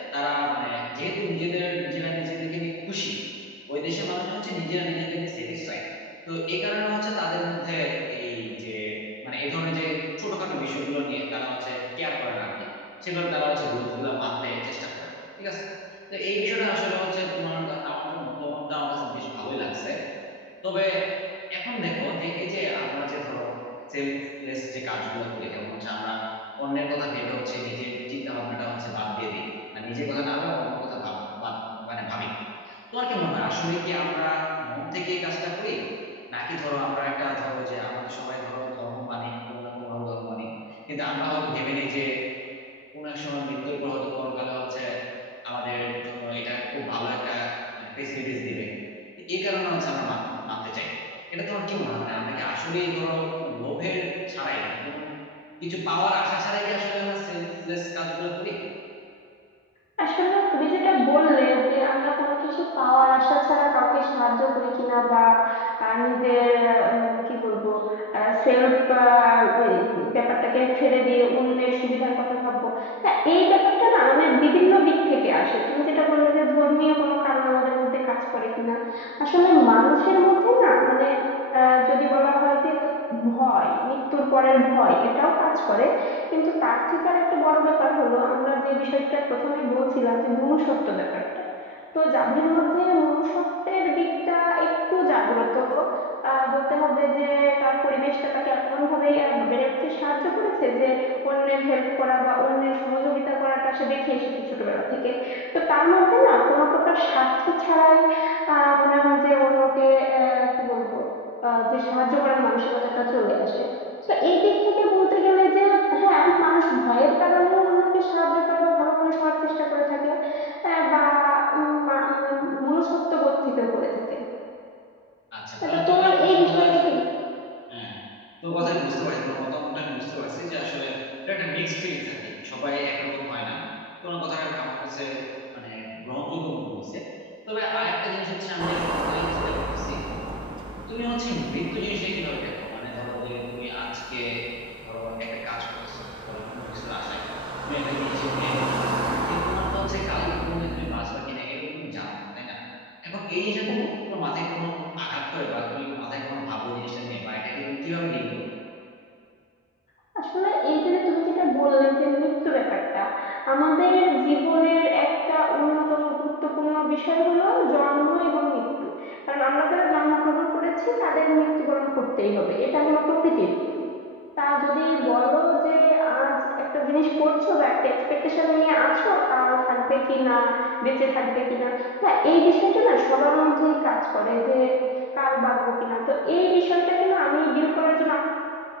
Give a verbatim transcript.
তারা মানে যেহেতু নিজেদের নিজেরা নিজেদেরকে নিয়ে খুশি, ওই দেশের মানুষ হচ্ছে নিজেরা নিজেদেরকে স্যাটিসফাইড। তো এই কারণে হচ্ছে তাদের মধ্যে এই যে মানে এই ধরনের যে ছোটখাটো বিষয়গুলো নিয়ে তারা হচ্ছে কেয়ার করে না আরকি। সেভাবে তারা হচ্ছে রুলসগুলো মানতে চেষ্টা করে। ঠিক আছে? তো এই বিষয়টা আসলে হচ্ছে তোমার আমার মতামতটা আমার কাছে বেশ ভালোই লাগছে। তবে এখন দেখো যে এই যে আমরা যে ধরো সেলফলেস যে কাজগুলো করি, যেমন হচ্ছে আমরা অন্যের কথা ভেবে হচ্ছে নিজের চিন্তা ভাবনাটা হচ্ছে বাদ দিয়ে দিই, মানে নিজের কথা না ভেবে অন্যের কথা ভাব ভাব- মানে ভাবি। তোমার কি মনে হয় আসলে কি আমরা মন থেকে এই কাজটা করি, নাকি ধরো আমরা একটা ধরো যে আমাদের সবাই ধরো ধর্ম মানি, কোনো না কোনো ভাবে ধর্ম মানি, কিন্তু আমরা হয়তো ভেবে নিই যে কোন এক সময় মৃত্যুর পর হয়তো পরকালে হচ্ছে আমাদের জন্য এটা খুব ভালো একটা ফেসিলিটিস দিবে, এই কারণে হচ্ছে আমরা মান- মানতে চাই। এটা তোমার কি মনে হয়, মানে আমরা কি আসলে ধরো কোনো লোভের ছাড়াই, মানে কোনো কিছু পাওয়ার আশা ছাড়াই কি আসলে আমরা সেলফলেস কাজগুলো করি? আসলে তুমি যেটা বললে যে আমরা কোনো কিছু পাওয়ার আশা ছাড়া কাউকে সাহায্য করি কিনা, বা আহ, নিজের উম, কি বলবো সেলফ ব্যাপারটাকে ছেড়ে দিয়ে অন্যের সুবিধার কথা ভাববো। হ্যাঁ, এই ব্যাপারটা না মানে বিভিন্ন দিক থেকে আসে। তুমি যেটা বললে যে ধর্মীয় কোনো কারণ আমাদের মধ্যে কাজ করে কিনা, আসলে মানুষের মধ্যে না মানে আহ, যদি বলা হয় যে ভয়, মৃত্যুর পরের ভয় এটাও কাজ করে। কিন্তু তার থেকে আর একটা বড় ব্যাপার হলো আমরা যে বিষয়টা প্রথমে বলছিলাম যে মনুষ্যত্ব ব্যাপারটা। তো যাদের মধ্যে মনুষ্যত্বের দিকটা একটু জাগ্রত, আহ বলতে হবে যে তার পরিবেশটা তাকে এমন ভাবেই আহ, বেড়ে উঠতে সাহায্য করেছে যে অন্যের হেল্প করা বা অন্যের সহযোগিতা করাটা সে দেখে এসেছে ছোটবেলা থেকে। তো তার মধ্যে না কোনো প্রকার স্বার্থ ছাড়াই আহ মনে হয় যে অন্যকে আহ কি বলবো আহ যে সাহায্য করার মানসিকতাটা চলে আসে। তো এই দিক থেকে বলতে গেলে যে হ্যাঁ, মানুষ ভয়ের কারণেও অন্যকে সাহায্য করে বা ভালো মানুষ হওয়ার চেষ্টা করে থাকে, আহ, বা উম, মা- মানে মনুষ্যত্ব বোধ থেকেও করে থাকে। আচ্ছা, তা তাহলে তোমার তোমার এই কথা বিষয়টা কি? হ্যাঁ, তোর কথা আমি বুঝতে পারছি, তোমার মতামতটা আমি বুঝতে পারছি যে আসলে এটা একটা মিক্সড ফিলিংস আর কি, সবাই একরকম হয় না। তোমার কথাটা আমার কাছে মানে গ্রহণযোগ্য মনে হয়েছে। তবে আরেকটা জিনিস হচ্ছে আমি যেটা মাথায় চিন্তা করতেছি, তুমি হচ্ছে মৃত্যু জিনিসটা কিভাবে দেখো? মানে ধরো যে তুমি আজকে ধরো একটা কাজ করছো, ধরো কোনো কিছুর আশায় তুমি একটা ডিসিশন নিয়ে নিলে, কিন্তু তোমার তো হচ্ছে কালকে কোনদিন তুমি বাঁচবা কিনা এটা তো তুমি জানো না, তাই না? এখন এই জিনিসটা হুম। কখনো তোমার মাথায় কখনো আঘাত করে, বা তুমি মাথায় কখনো ভাবো এই জিনিসটা নিয়ে, বা এটাকে তুমি কিভাবে ডিল করো? আসলে এই যে যে তুমি যেটা বললে যে মৃত্যু ব্যাপারটা, আমাদের জীবনের একটা অন্যতম গুরুত্বপূর্ণ বিষয় হলো জন্ম এবং মৃত্যু। কারণ আমরা যারা জন্মগ্রহণ করেছি তাদের মৃত্যুবরণ করতেই হবে, এটা হলো প্রকৃতির নিয়ম। তা যদি বলো যে আজ একটা জিনিস করছো বা একটা এক্সপেকটেশন নিয়ে আছো কাল থাকবে কি না, বেঁচে থাকবে কি না, হ্যাঁ এই বিষয়টা না সবার মধ্যেই কাজ করে যে কাল বাঁচবো কিনা। তো এই বিষয়টাকে না আমি ডিল করার জন্য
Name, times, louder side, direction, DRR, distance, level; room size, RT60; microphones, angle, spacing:
voice 1, 0.1-3.2 3.7-5.8 6.3-9.0 9.2-12.7 13.0-15.1 15.4-15.6 16.1-20.0 20.6-21.1 21.5-23.5 23.9-24.1 24.4-26.2 26.6-29.4 29.7-32.3 32.7-35.8 36.3-42.2 42.9-45.0 45.4-48.7 49.3-50.9 51.3-55.1 55.6-58.6 125.3-126.9 127.7-128.0 128.4-131.0 131.3-133.6 134.0-135.3 135.5-137.1 137.5-140.0 140.9-144.5 144.8-147.2 147.7-148.9 149.3-152.6 153.0-158.5, left 1 dB, 85° left, -4 dB, 1.4 m, -30 dB
voice 2, 60.0-81.2 81.5-91.4 91.9-95.9 96.2-111.1 111.4-113.7 114.1-124.2 125.6-127.0 148.5-148.6 153.7-153.9 160.1-173.9 174.4-176.4 176.7-178.0 178.2-184.7 185.1-188.2, left 1 dB, 40° left, -3 dB, 0.5 m, -21 dB
sound 1, 138.6-151.0, right 1 dB, 30° right, 0.4 m, -32 dB
10.5 x 4.7 x 2.5 m, 2.3 s
head